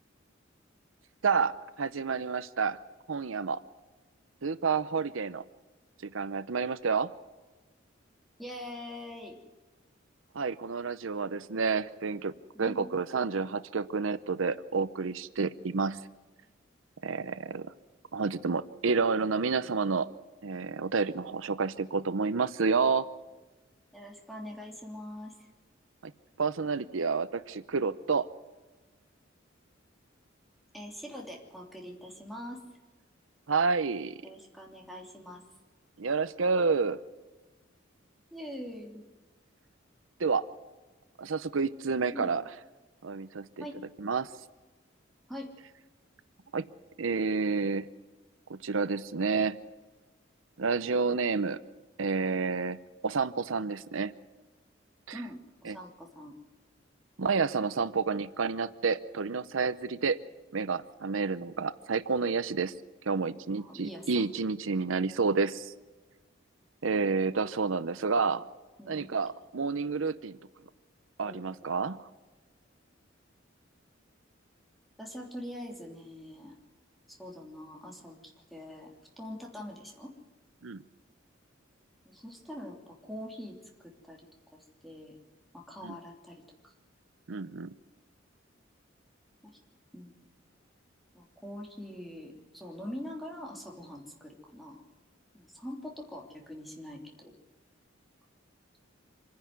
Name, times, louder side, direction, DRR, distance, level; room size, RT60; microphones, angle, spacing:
voice 1, 1.2-2.8 3.1-3.6 4.4-5.4 6.0-7.1 10.3-12.3 12.6-16.0 17.0-17.7 18.1-20.1 20.4-23.1 26.0-26.1 26.4-28.3 33.5-34.2 36.0-37.0 40.2-40.5 41.2-42.4 43.0-43.6 44.0-44.3 46.5-46.7 47.0-47.9 48.5-49.6 50.6-51.6 52.0-52.8 53.0-54.1 55.1-55.2 55.7-55.8 57.2-60.2 60.5-62.7 63.1-65.7 66.8-68.5 68.9-70.4 71.2-72.0 80.6-80.8 85.8-85.9 87.3-87.7, right 4 dB, 90° right, 15 dB, 0.7 m, -29 dB
voice 2, 8.4-9.4 12.5-12.9 23.9-25.5 30.7-32.6 34.2-35.4 38.3-39.0 42.1-42.3 43.6-43.8 45.3-45.5 55.1-56.4 63.6-64.2 68.8-69.0 71.2-71.7 75.0-76.5 77.1-78.9 79.2-80.1 82.0-84.3 84.8-85.2 85.5-86.7 89.4-89.6 89.9-90.3 91.1-94.8 95.3-97.3, left 1 dB, ahead, 0 dB, 3.1 m, -43 dB
26.5 x 10.5 x 9.4 m, 1.3 s
head